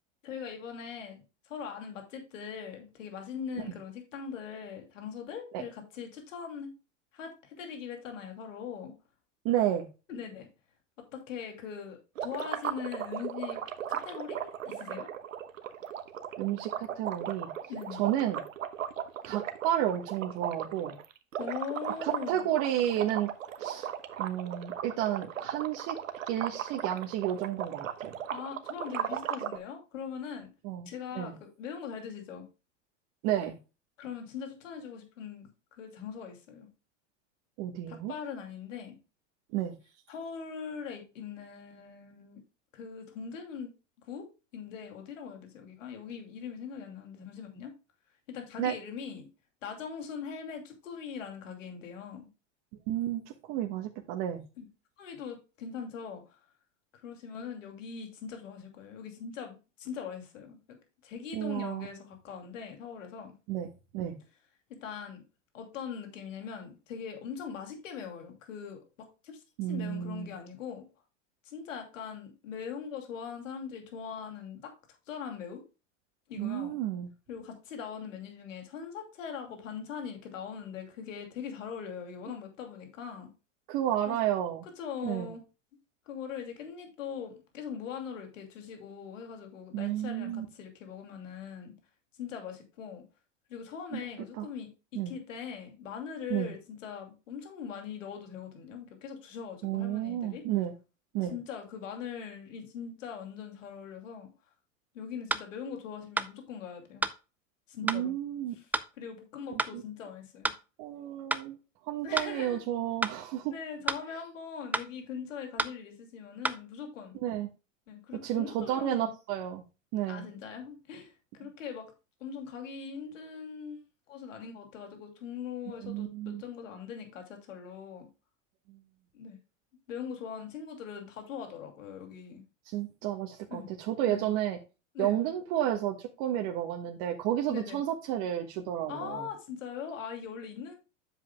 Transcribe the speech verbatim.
저희가 이번에 서로 아는 맛집들, 되게 맛있는 네. 그런 식당들, 장소들을 네. 같이 추천해드리기로 했잖아요, 서로. 네. 네네. 어떻게 그 좋아하시는 음식 카테고리 있으세요? 음식 카테고리. 네네. 저는 닭발을 엄청 좋아하고, 아, 오, 카테고리는, 음, 일단 한식, 일식, 양식 요 정도인 것 같아요. 아, 저랑 되게 비슷하시네요? 그러면은 어, 제가 네. 그 매운 거 잘 드시죠? 네. 그러면 진짜 추천해주고 싶은 그 장소가 있어요. 어디에요? 닭발은 아닌데 네. 서울에 있는 그 동대문구인데 어디라고 해야 되지 여기가? 여기 이름이 생각이 안 나는데 잠시만요. 일단 가게 네. 이름이 나정순 헬메 쭈꾸미라는 가게인데요. 음, 쭈꾸미 맛있겠다. 네. 쭈꾸미도 괜찮죠? 그러시면은 여기 진짜 좋아하실 거예요. 여기 진짜 진짜 맛있어요. 우와. 제기동역에서 가까운데 서울에서 네. 네. 일단 어떤 느낌이냐면 되게 엄청 맛있게 매워요. 그 막 칩sid 매운 그런 게 음, 아니고 진짜 약간 매운 거 좋아하는 사람들이 좋아하는 딱 적절한 매움이고요. 음, 그리고 같이 나오는 메뉴 중에 천사채라고 반찬이 이렇게 나오는데 그게 되게 잘 어울려요. 이게 워낙 맵다 보니까. 그거 그래서 알아요. 네. 그죠. 그거를 이제 깻잎도 계속 무한으로 이렇게 주시고 해가지고 날치알이랑 음, 같이 이렇게 먹으면은 진짜 맛있고 그리고 처음에 이거 맛있겠다. 쭈꾸미 네. 익힐 때 네. 마늘을 진짜 엄청 많이 넣어도 되거든요. 이렇게 계속 주셔가지고 오, 할머니들이 네. 네. 진짜 그 마늘이 진짜 완전 잘 어울려서 여기는 진짜 매운 거 좋아하시면 무조건 가야 돼요. 진짜로. 음, 그리고 볶음밥도 진짜 맛있어요. 음, 환장해요, 저. 네, 다음에 한번 여기 근처에 가실 일 있으시면은 무조건. 네. 네, 그리고 지금 정보를 저장해놨어요. 아 네. 진짜요? 그렇게 막 엄청 가기 힘든 곳은 아닌 것 같아가지고 종로에서도 몇 음, 정거장 안 되니까 지하철로 네 매운 거 좋아하는 친구들은 다 좋아하더라고요 여기. 진짜 맛있을 것 네, 같아요. 저도 예전에 네, 영등포에서 쭈꾸미를 먹었는데, 거기서도 네네. 천사채를 주더라고요. 아 진짜요? 아 이게 원래 있는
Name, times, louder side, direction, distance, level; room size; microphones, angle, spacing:
voice 1, 0.2-6.7 7.1-8.9 10.1-10.5 11.1-13.6 13.9-15.1 17.7-18.0 21.4-22.4 28.3-30.5 30.9-32.5 34.0-35.5 35.8-36.7 37.9-38.9 40.1-42.4 42.7-43.7 44.1-44.3 44.5-47.7 48.3-49.3 49.6-52.3 54.6-54.7 55.0-56.4 57.0-60.8 61.0-63.3 64.8-65.2 65.5-70.9 71.4-74.7 75.1-75.6 76.3-76.7 77.3-83.3 84.1-84.2 84.8-85.4 86.1-91.7 92.2-93.0 93.5-100.4 101.2-104.3 104.9-107.1 107.7-108.2 108.5-108.7 109.0-110.5 112.0-112.6 113.5-117.2 117.9-119.1 120.1-121.9 122.2-128.1 129.1-129.4 129.9-132.4 133.5-133.7 134.1-134.3 134.9-135.2 137.5-137.8 138.9-140.7, left 7 dB, 75° left, 2.7 m, -41 dB
voice 2, 9.4-9.9 16.4-17.5 18.0-18.4 19.2-21.0 22.0-23.3 23.6-23.9 24.2-26.0 26.3-28.2 30.6-30.9 31.1-31.3 33.2-33.6 37.6-38.1 39.5-39.7 48.6-48.7 52.9-53.2 53.5-54.4 61.3-61.9 63.5-63.7 63.9-64.1 69.6-70.3 76.4-77.1 83.7-84.6 85.0-85.3 89.7-90.4 93.9-94.0 94.4-94.5 94.9-95.1 96.3-96.5 99.6-100.7 101.1-101.3 107.8-108.5 109.7-109.8 110.8-111.6 111.9-113.5 117.2-117.5 118.2-119.6 119.9-120.2 125.8-126.4 132.6-134.6 135.0-139.3, right 12 dB, 50° right, 1.5 m, -31 dB
sound 1, 12.2-29.6, right 9 dB, 85° right, 1.1 m, -37 dB
sound 2, 105.3-105.5 106.2-106.3 107.0-107.2 107.9-108.0 108.7-108.9 109.6-109.8 110.4-110.6 111.3-111.5 112.2-112.3 113.0-113.2 113.9-114.0 114.7-114.9 115.6-115.8 116.4-116.6, right 2 dB, 5° right, 0.5 m, -30 dB
9.8 x 7.6 x 2.2 m
hypercardioid pair, 105°, 38 cm